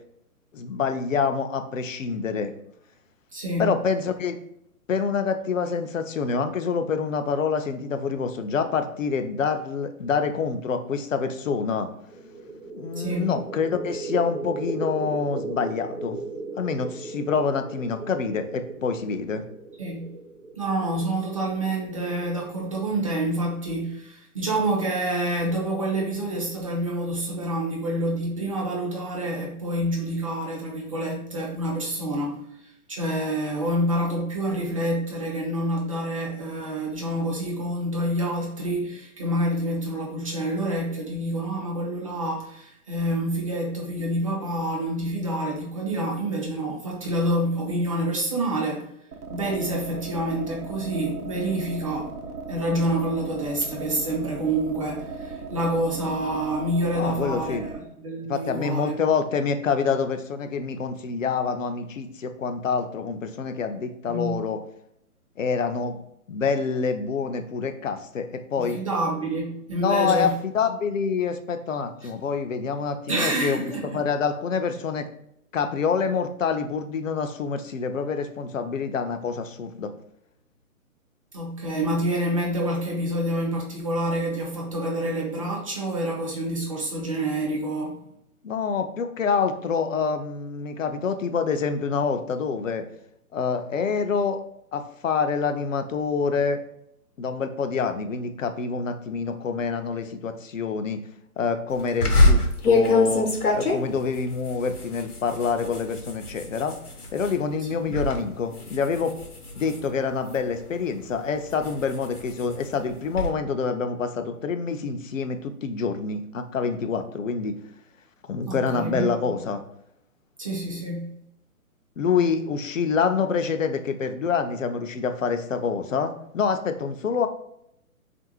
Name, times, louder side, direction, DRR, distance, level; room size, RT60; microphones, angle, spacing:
voice 1, 0.5-2.5 3.6-4.4 4.9-11.9 12.7-16.2 16.6-19.4 56.9-57.6 58.3-64.6 65.4-66.0 66.3-68.8 69.8-75.1 75.5-79.9 88.4-92.8 93.3-94.4 94.7-96.6 97.2-101.0 101.4-106.7 107.1-109.1 109.6-117.5 118.3-119.6 122.0-127.3, left 5 dB, 60° left, 8 dB, 0.5 m, -26 dB
voice 2, 3.3-3.7 13.0-13.3 19.8-20.1 20.6-48.9 49.3-52.1 52.5-58.9 64.1-64.4 68.6-70.4 73.1-74.0 81.3-88.0 107.9-108.0 118.4-119.2 120.4-121.1, right 1 dB, 25° right, -3 dB, 0.5 m, -27 dB
sound 1, 12.1-23.6, right 3 dB, 55° right, 1.0 m, -37 dB
sound 2, 49.1-57.8, right 4 dB, 90° right, 0.6 m, -37 dB
sound 3, 102.0-107.4 107.8-108.2 108.5-110.6 111.1-113.3, left 2 dB, 85° left, 0.8 m, -24 dB
3.4 x 2.5 x 2.8 m, 0.75 s
figure-of-eight pair, 135°, 44 cm